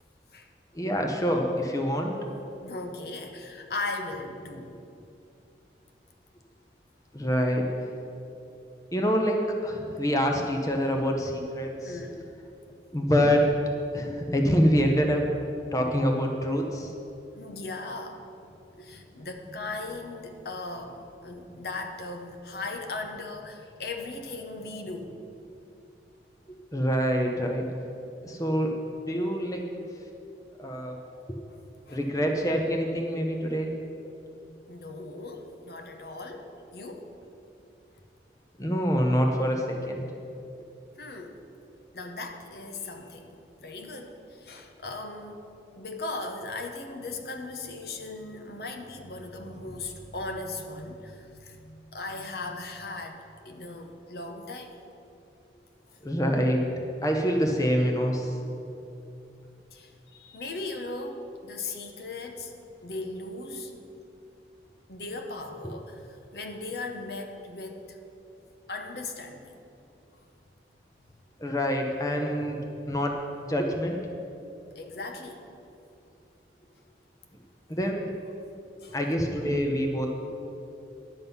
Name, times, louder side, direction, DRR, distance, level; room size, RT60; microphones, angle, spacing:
voice 1, 0.7-2.2 7.1-7.6 8.9-11.9 12.9-13.5 13.9-15.2 15.7-16.9 26.7-27.6 28.2-28.7 29.1-29.6 30.6-31.0 31.9-33.7 38.6-40.1 56.0-56.6 57.0-58.3 71.4-72.6 72.9-73.2 73.5-74.0 77.7-78.1 78.9-80.1, equal, 20° left, 2 dB, 0.7 m, -26 dB
voice 2, 2.6-4.8 11.8-12.2 17.4-18.3 18.8-25.2 31.9-32.0 34.7-37.1 41.0-41.4 41.9-45.4 45.7-54.8 59.7-62.5 62.8-63.8 64.9-68.0 68.7-69.6 72.4-72.5 74.7-75.4 78.8-79.0, left 2 dB, 60° left, 5 dB, 0.9 m, -38 dB
11.0 x 7.7 x 5.5 m, 2.7 s
head